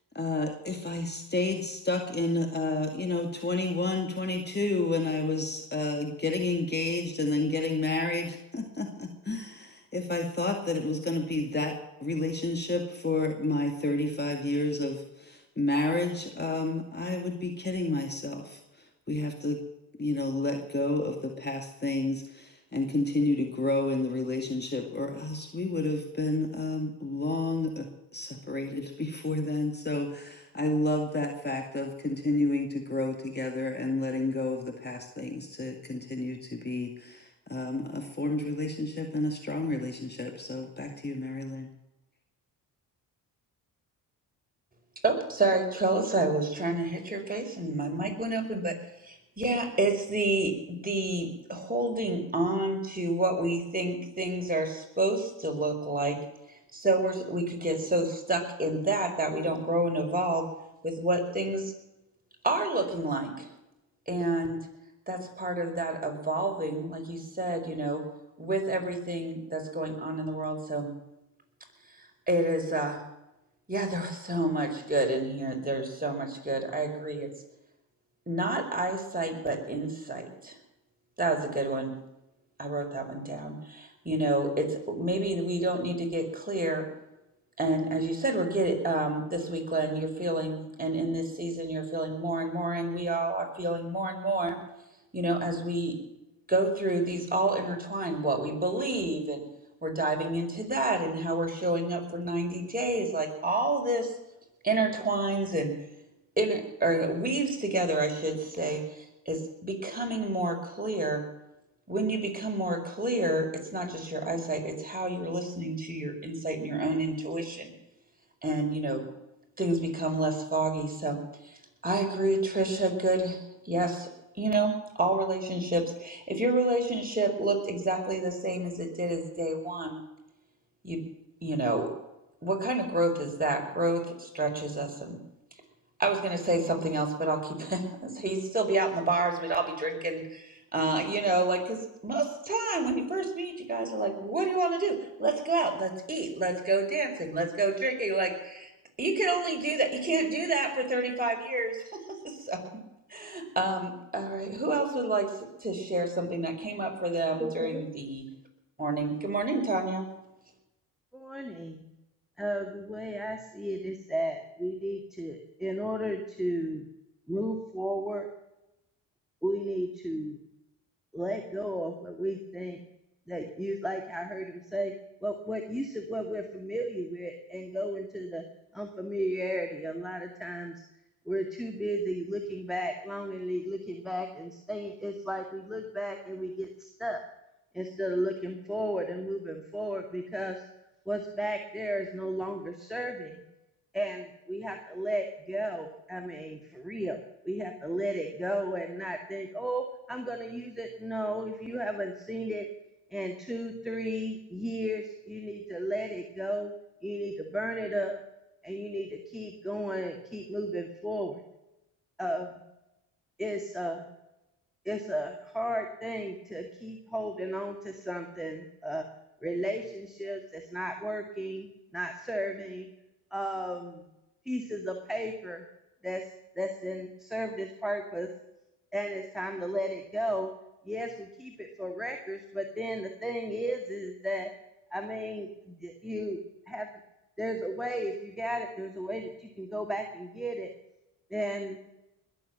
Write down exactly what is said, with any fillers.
Uh, if I stayed stuck in, uh, you know, twenty-one, twenty-two when I was uh, getting engaged and then getting married, if I thought that it was going to be that relationship for my thirty-five years of marriage, um, I would be kidding myself. We have to, you know, let go of the past things and continue to grow in the relationship, or else we would have been um, long separated before then. So I love that fact of continuing to grow together and letting go of the past things to continue to be um, a formed relationship and a strong relationship. So back to you, Mary Lynn. Oh, sorry, Trellis, I was trying to hit your face and my mic went open, but yeah, it's the the holding on to what we think things are supposed to look like. So we're, we could get so stuck in that that we don't grow and evolve with what things are looking like. And that's part of that evolving, like you said, you know, with everything that's going on in the world. So it is, uh, yeah, there was so much good in here. There's so much good. I agree. It's not eyesight, but insight. That was a good one. I wrote that one down. You know, it's maybe we don't need to get clear. And as you said, we're getting, um, this week, Glenn, you're feeling, and in this season, you're feeling more and more, and we all are feeling more and more, you know, as we go through these all intertwined, what we believe, and we're diving into that, and how we're showing up for ninety days, like all this intertwines and inter, or weaves together, I should say, is becoming more clear. When you become more clear, it's not just your eyesight, it's how you're listening to your insight and your own intuition. And, you know, things become less foggy. So I agree, Tricia, good. Yes, you know, all relationships. If your relationship looked exactly the same as it did as day one, you, you know, what kind of growth is that? Growth stretches us. And I was going to say something else, but I'll keep it. So you'd still be out in the bars, but I'll be drinking. Uh, you know, like, because most of the time when you first meet, you guys are like, what do you want to do? Let's go out, let's eat, let's go dancing, let's go drinking. Like, you can only do that. You can't do that for thirty-five years. So, um, all right, who else would like to share something that came up for them during the morning? Good morning, Tanya. Good morning. Uh, the way I see it is that we need to, in order to move forward, we need to let go of what we think that you, like I heard him say, what what used to, what we're familiar with, and go into the unfamiliarity. A lot of times we're too busy looking back, longingly looking back and staying. It's like we look back and we get stuck instead of looking forward and moving forward, because what's back there is no longer serving. And we have to let go. I mean, for real, we have to let it go and not think, oh, I'm going to use it. No, if you haven't seen it in two, three years, you need to let it go. You need to burn it up, and you need to keep going and keep moving forward. Uh, it's a, it's a hard thing to keep holding on to something. Uh, relationships that's not working, not serving. Um, pieces of paper that's that's in served its purpose, and it's time to let it go. Yes, we keep it for records, but then the thing is, is that I mean, you have there's a way. If you got it, there's a way that you can go back and get it. And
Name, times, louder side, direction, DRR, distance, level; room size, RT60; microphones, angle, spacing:
voice 1, 0.1-18.6 19.1-19.6 20.0-27.9 28.1-41.7, left 2 dB, 20° left, 4 dB, 2.3 m, -30 dB
voice 2, 45.0-48.7 49.0-56.2 56.7-60.4 60.8-61.7 62.4-63.5 64.1-64.6 65.1-68.0 68.4-70.9 72.3-73.0 73.7-77.3 78.3-80.5 81.2-81.9 82.6-86.8 87.6-94.6 95.1-95.9 96.5-99.4 99.8-104.1 104.6-105.7 106.4-111.2 111.9-117.7 118.4-119.0 119.6-121.2 121.4-121.6 121.8-124.1 124.4-130.0 130.8-131.0 131.4-131.9 132.4-135.2 136.0-148.7 149.0-152.0 152.2-152.6 153.1-158.2 158.8-160.0, right 2 dB, 20° right, 2 dB, 5.1 m, -29 dB
voice 3, 157.4-157.9 161.1-161.8 162.4-166.8 167.3-168.3 169.4-170.4 171.1-172.8 173.3-174.9 175.2-178.4 178.7-180.8 181.3-187.2 187.7-190.6 191.1-193.4 193.9-197.2 197.4-202.7 203.1-206.7 207.0-208.2 208.6-211.4 212.2-212.6 213.4-214.1 214.8-219.0 219.4-221.7 221.9-222.9 223.3-224.1 224.5-225.6 226.0-226.3 226.6-228.3 228.9-230.5 230.8-234.5 234.9-236.4 236.7-236.9 237.4-240.7 241.3-241.8, equal, ahead, 3 dB, 2.3 m, -34 dB
21.0 x 7.9 x 7.7 m, 0.91 s
hypercardioid pair, 50°, 46 cm